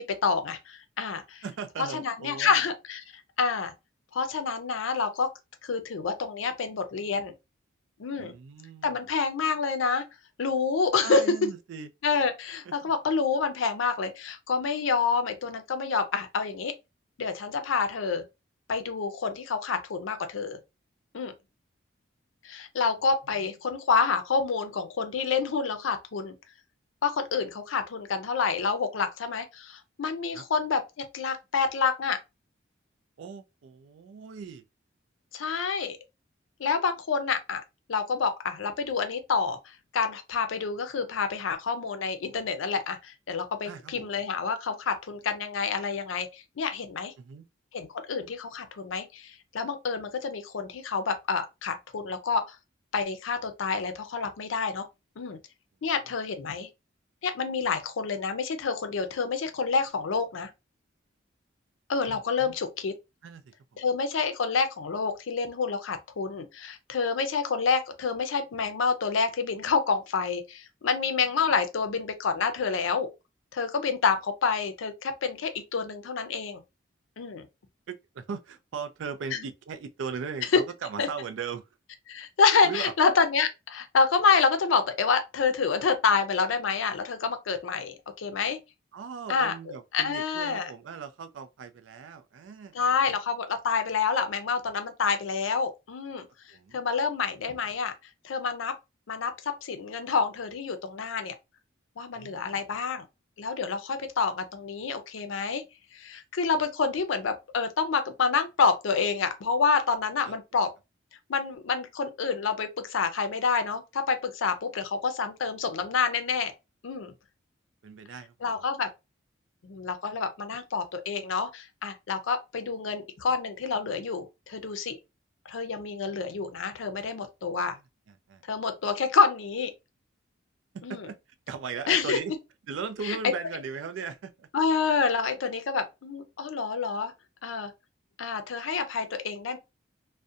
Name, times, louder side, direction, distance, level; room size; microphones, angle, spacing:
voice 1, 0.0-1.4 1.9-3.0 3.4-3.7 4.1-5.3 5.6-7.3 8.0-8.3 8.8-10.0 10.4-11.2 12.0-16.7 17.2-18.2 18.7-20.6 21.1-21.3 22.4-26.3 27.0-32.2 35.3-36.0 36.6-37.6 37.9-47.1 47.7-52.6 52.9-54.9 55.2-55.4 55.8-56.7 57.2-60.5 61.9-62.9 63.8-73.1 73.5-76.6 77.2-77.5 79.3-79.4 80.5-80.6 81.0-81.1 82.1-88.6 89.3-89.5 89.9-90.7 92.7-96.3 96.7-97.9 98.2-98.7 99.1-99.3 99.6-101.3 102.0-103.1 103.4-105.6 105.9-110.7 111.3-116.5 116.8-117.1 118.4-118.9 119.6-125.0 125.5-127.8 128.5-129.7 130.8-131.1 131.9-132.2 133.1-133.2 134.5-137.1 137.4-137.7 138.2-139.6, left 5 dB, 80° left, 0.5 m, -28 dB
voice 2, 1.4-2.6 8.2-9.0 11.0-11.9 12.7-12.9 23.3-23.5 30.3-30.4 33.2-34.6 43.7-44.1 47.2-47.5 62.1-62.6 63.2-63.8 77.9-81.7 82.6-82.9 88.9-92.9 96.5-96.8 102.1-102.8 110.3-110.4 117.8-118.6 127.7-127.8 128.3-128.4 130.7-131.2 131.5-132.3 132.7-134.5, right 6 dB, 75° right, 0.4 m, -38 dB
2.6 x 2.1 x 2.3 m
head